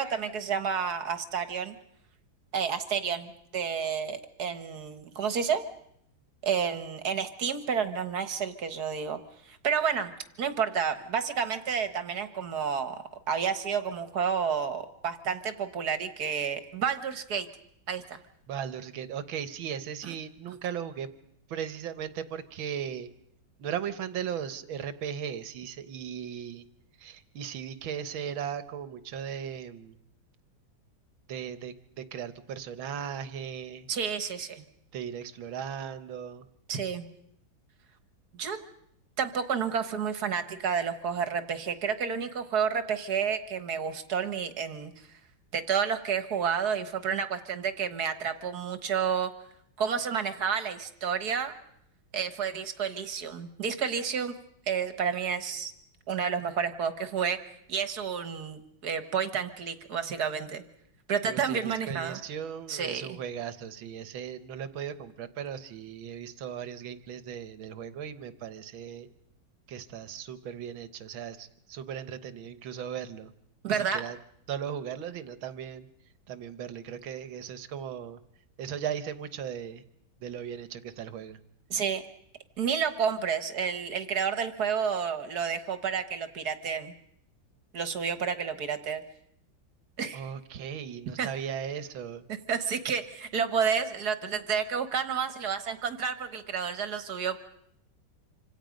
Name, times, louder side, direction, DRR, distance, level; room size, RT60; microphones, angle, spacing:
voice 1, 0.0-1.8 2.5-5.6 6.4-9.2 9.5-17.5 17.9-18.2 20.0-20.1 33.9-34.6 36.7-37.1 38.3-38.6 39.2-45.1 45.5-49.3 49.8-51.5 52.1-54.4 54.7-55.7 56.1-57.4 57.7-60.6 61.1-62.2 62.7-63.2 73.6-74.0 81.7-82.0 82.6-86.9 87.7-89.0 90.0-90.3 91.2-91.3 92.5-97.4, right 6 dB, 55° right, 10 dB, 1.7 m, -30 dB
voice 2, 18.5-21.1 21.5-23.1 23.6-26.6 27.0-30.0 31.3-33.9 34.9-36.5 61.2-69.1 69.7-73.3 73.7-74.2 74.5-75.9 76.3-78.2 78.6-79.8 80.2-81.4 90.1-92.3 93.7-93.8, right 8 dB, 85° right, 12 dB, 1.9 m, -37 dB
26.5 x 26.0 x 5.2 m, 0.73 s
omnidirectional pair, 2.2 m